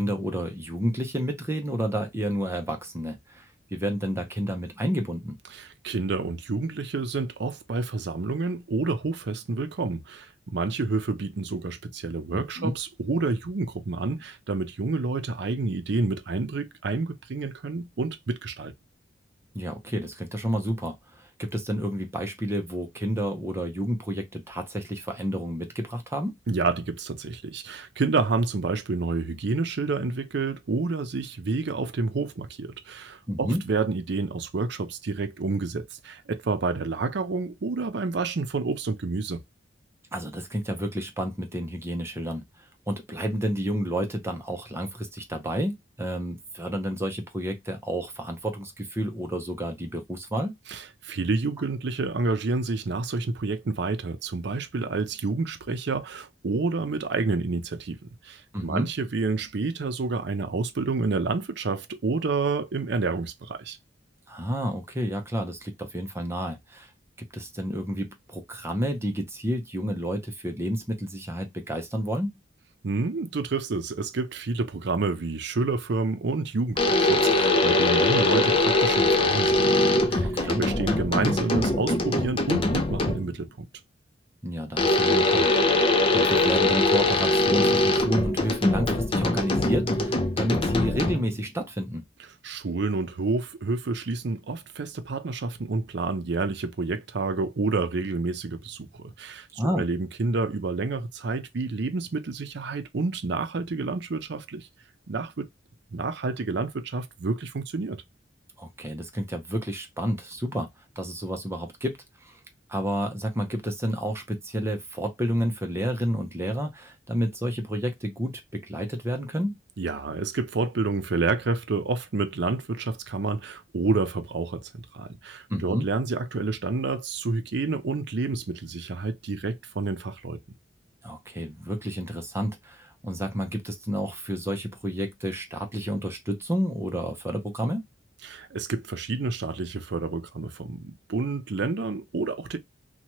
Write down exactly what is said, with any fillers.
Kinder oder Jugendliche mitreden oder da eher nur Erwachsene? Wie werden denn da Kinder mit eingebunden? Kinder und Jugendliche sind oft bei Versammlungen oder Hoffesten willkommen. Manche Höfe bieten sogar spezielle Mhm. Workshops oder Jugendgruppen an, damit junge Leute eigene Ideen mit einbring- einbringen können und mitgestalten. Ja, okay, das klingt ja schon mal super. Gibt es denn irgendwie Beispiele, wo Kinder- oder Jugendprojekte tatsächlich Veränderungen mitgebracht haben? Ja, die gibt's tatsächlich. Kinder haben zum Beispiel neue Hygieneschilder entwickelt oder sich Wege auf dem Hof markiert. Oft Mhm. werden Ideen aus Workshops direkt umgesetzt, etwa bei der Lagerung oder beim Waschen von Obst und Gemüse. Also das klingt ja wirklich spannend mit den Hygieneschildern. Und bleiben denn die jungen Leute dann auch langfristig dabei? Ähm, fördern denn solche Projekte auch Verantwortungsgefühl oder sogar die Berufswahl? Viele Jugendliche engagieren sich nach solchen Projekten weiter, zum Beispiel als Jugendsprecher oder mit eigenen Initiativen. Mhm. Manche wählen später sogar eine Ausbildung in der Landwirtschaft oder im Ernährungsbereich. Ah, okay, ja klar, das liegt auf jeden Fall nahe. Gibt es denn irgendwie Programme, die gezielt junge Leute für Lebensmittelsicherheit begeistern wollen? Hm, du triffst es. Es gibt viele Programme wie Schülerfirmen und Jugendworkshops, bei denen junge Leute praktische Erfahrungen sammeln können. Okay. Dabei stehen gemeinsames Ausprobieren und Mitmachen im Mittelpunkt. Ja, da hast du wohl recht. Und wie werden denn Kooperationen zwischen Schulen und Höfen langfristig organisiert, damit sie regelmäßig stattfinden? Schulen und Hof Höfe schließen oft feste Partnerschaften und planen jährliche Projekttage oder regelmäßige Besuche. So Ah, erleben Kinder über längere Zeit, wie Lebensmittelsicherheit und nachhaltige Landwirtschaftlich, nachwir- nachhaltige Landwirtschaft wirklich funktioniert. okay, das klingt ja wirklich spannend. Super, dass es sowas überhaupt gibt. Aber sag mal, gibt es denn auch spezielle Fortbildungen für Lehrerinnen und Lehrer, damit solche Projekte gut begleitet werden können? Ja, es gibt Fortbildungen für Lehrkräfte, oft mit Landwirtschaftskammern oder Verbraucherzentralen. Dort Mhm. lernen sie aktuelle Standards zu Hygiene und Lebensmittelsicherheit direkt von den Fachleuten. Okay, wirklich interessant. Und sag mal, gibt es denn auch für solche Projekte staatliche Unterstützung oder Förderprogramme? Es gibt verschiedene staatliche Förderprogramme vom Bund, Ländern oder auch der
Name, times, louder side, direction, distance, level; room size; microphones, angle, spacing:
voice 1, 0.0-5.4 12.3-12.7 19.5-26.4 33.3-33.6 40.1-42.4 42.9-50.5 58.5-58.9 64.3-66.9 67.2-72.3 80.3-80.6 84.4-85.8 86.1-92.0 99.6-99.8 108.6-110.7 111.0-112.4 112.7-119.6 125.5-125.9 131.0-137.8, equal, 15° right, 0.6 m, -30 dB
voice 2, 5.5-18.7 26.5-39.4 50.7-58.0 58.2-63.8 72.8-83.7 92.4-104.7 105.1-105.5 105.9-108.0 119.8-130.4 138.2-142.6, right 3 dB, 65° right, 0.5 m, -29 dB
sound 1, 76.8-83.4 84.8-91.4, left 2 dB, 30° left, 0.5 m, -22 dB
2.9 x 2.3 x 2.9 m
head